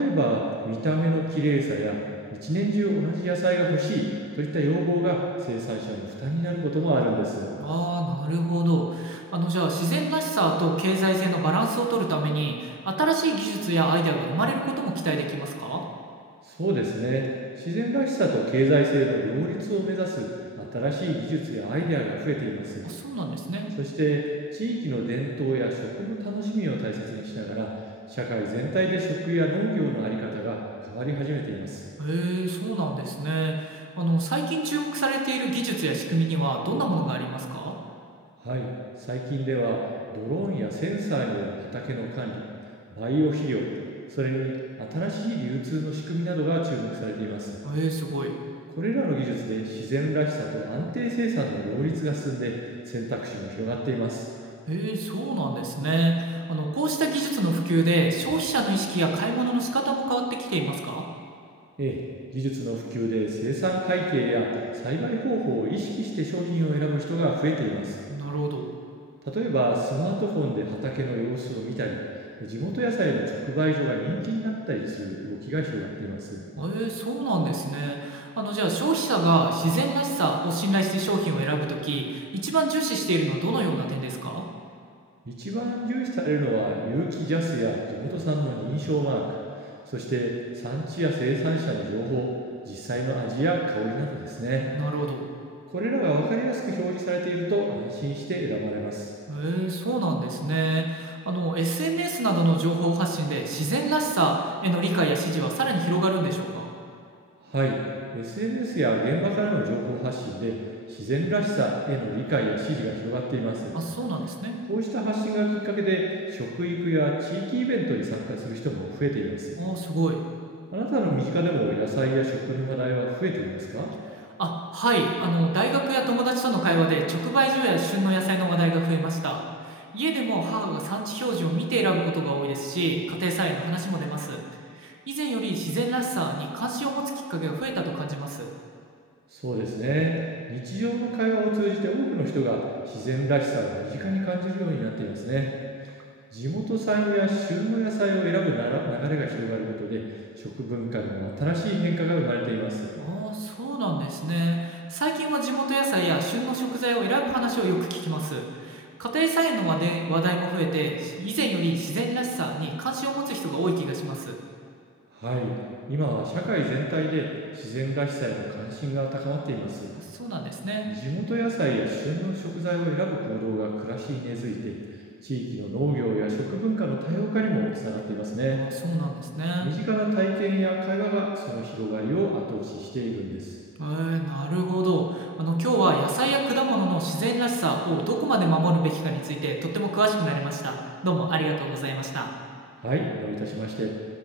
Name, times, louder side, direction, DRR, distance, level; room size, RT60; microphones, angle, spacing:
voice 1, 0.0-2.0 2.4-7.5 16.4-17.3 17.6-22.9 23.8-27.7 28.1-31.8 38.4-38.7 39.1-42.4 42.9-43.7 44.1-47.6 48.8-54.3 61.8-62.0 62.3-68.0 69.2-72.0 72.4-76.4 85.3-92.3 92.6-94.7 95.7-99.1 107.4-107.8 108.1-113.8 114.7-119.6 120.7-123.9 139.3-145.5 145.8-145.9 146.3-152.9 165.1-165.6 165.9-169.9 170.9-174.8 175.2-178.6 179.6-183.6 192.8-193.9, right 1 dB, 50° right, 0 dB, 1.1 m, -27 dB
voice 2, 7.6-15.8 22.8-23.7 32.0-37.7 47.6-48.3 54.7-61.1 68.1-68.7 76.6-84.4 94.6-95.2 99.3-106.7 113.7-114.6 119.6-120.2 124.4-134.4 134.8-138.5 152.9-164.4 170.0-170.9 178.5-179.7 183.8-190.8 191.0-192.3, right 2 dB, 65° right, 3 dB, 1.3 m, -26 dB
16.0 x 11.0 x 4.3 m, 2.3 s
head